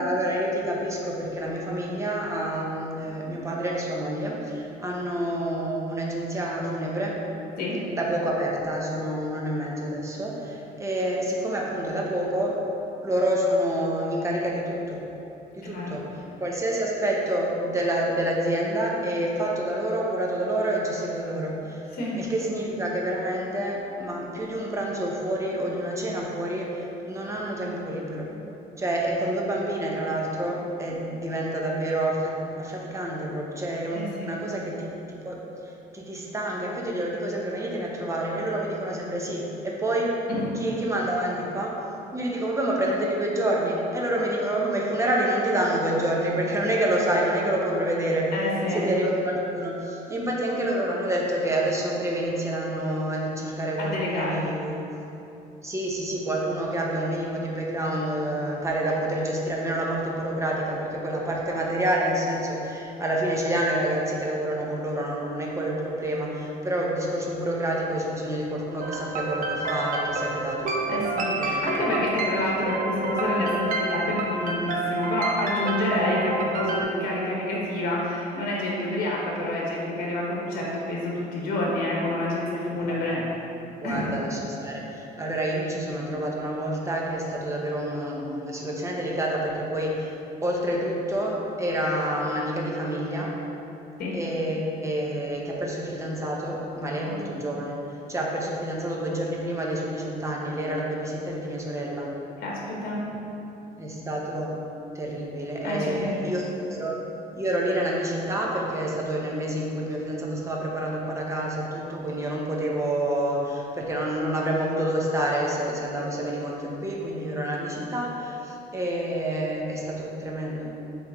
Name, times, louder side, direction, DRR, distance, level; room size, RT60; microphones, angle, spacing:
voice 1, 0.0-7.2 7.9-12.6 13.0-15.0 15.5-16.0 16.4-21.8 22.1-28.3 28.8-40.2 40.5-41.7 42.1-48.5 48.7-54.8 55.6-71.8 82.7-83.2 83.8-90.1 90.4-93.3 94.1-102.1 103.8-104.6 104.9-106.9 107.3-120.7, right 1 dB, 15° right, -3 dB, 1.1 m, -28 dB
voice 2, 15.6-15.9 21.9-22.2 33.9-34.4 40.3-40.4 48.3-48.8 53.8-54.4 70.9-83.3 83.8-84.1 94.0-94.1 97.1-97.2 102.4-103.2 105.6-106.3, left 1 dB, 60° left, -4 dB, 1.4 m, -28 dB
sound 1, 68.8-76.8, right 2 dB, 50° right, 0.8 m, -29 dB
7.8 x 3.6 x 3.7 m, 2.9 s
cardioid pair, 110°, 17 cm